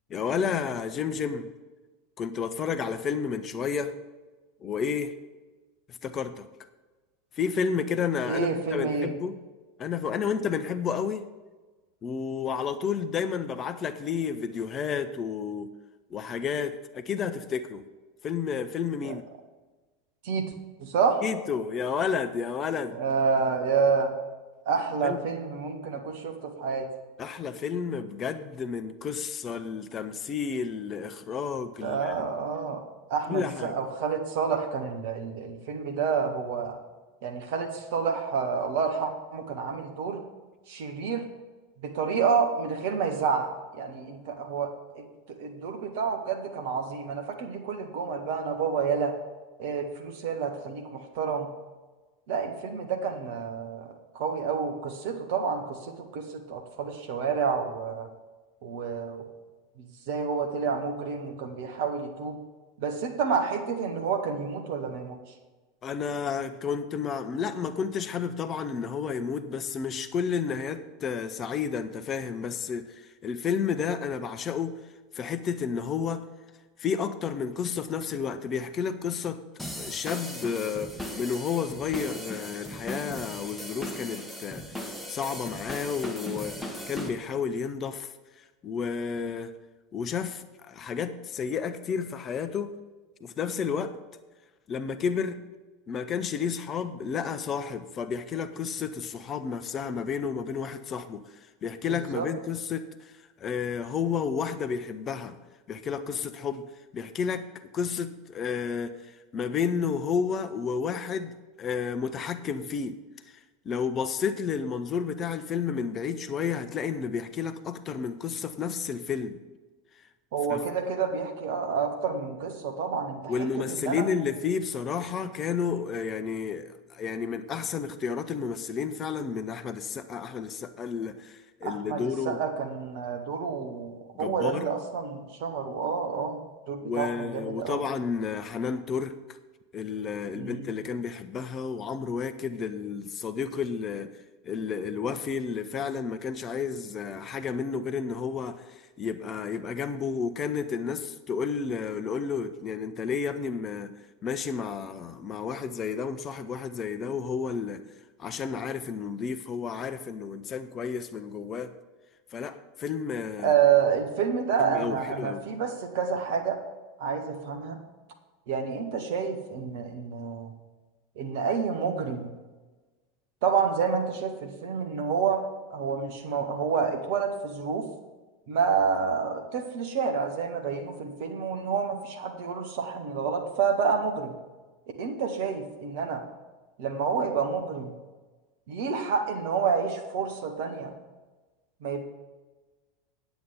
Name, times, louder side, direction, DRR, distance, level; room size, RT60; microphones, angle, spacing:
voice 1, 0.1-1.5 2.2-4.0 4.6-5.2 5.9-6.5 7.3-9.4 9.8-11.3 12.0-15.7 16.1-17.8 18.2-19.2 21.2-23.0 25.0-25.2 27.2-32.2 33.3-33.7 65.8-74.8 75.1-76.2 76.8-79.4 79.8-84.6 85.1-86.6 86.9-89.5 89.9-92.7 93.2-94.0 94.7-95.4 95.9-105.4 105.7-106.6 106.9-107.5 107.7-113.0 113.3-113.4 113.6-119.4 120.5-120.6 123.3-132.4 134.1-134.7 136.8-139.4 139.7-144.2 144.4-153.9 154.2-157.8 158.2-161.7 162.3-163.5 164.6-165.5, left 6 dB, 30° left, 10 dB, 0.6 m, -31 dB
voice 2, 8.3-9.1 19.0-19.1 20.2-20.5 20.8-21.2 22.9-24.1 24.6-26.9 31.8-32.8 33.1-36.8 37.2-40.2 40.7-41.3 41.8-45.0 45.4-49.1 49.6-51.5 52.3-58.1 58.6-59.3 59.8-62.4 62.8-65.2 101.9-102.3 120.3-124.1 131.6-137.8 140.3-140.8 163.4-166.6 167.0-167.8 168.5-170.5 171.2-172.3 173.4-175.4 175.7-177.9 178.5-184.3 185.0-186.2 186.8-187.9 188.7-190.9 191.8-192.0, right 6 dB, 55° right, 5 dB, 1.3 m, -29 dB
sound 1, 79.6-87.1, left 1 dB, ahead, 1.4 m, -38 dB
9.5 x 8.1 x 5.0 m, 1.2 s
figure-of-eight pair, 80°, 0 cm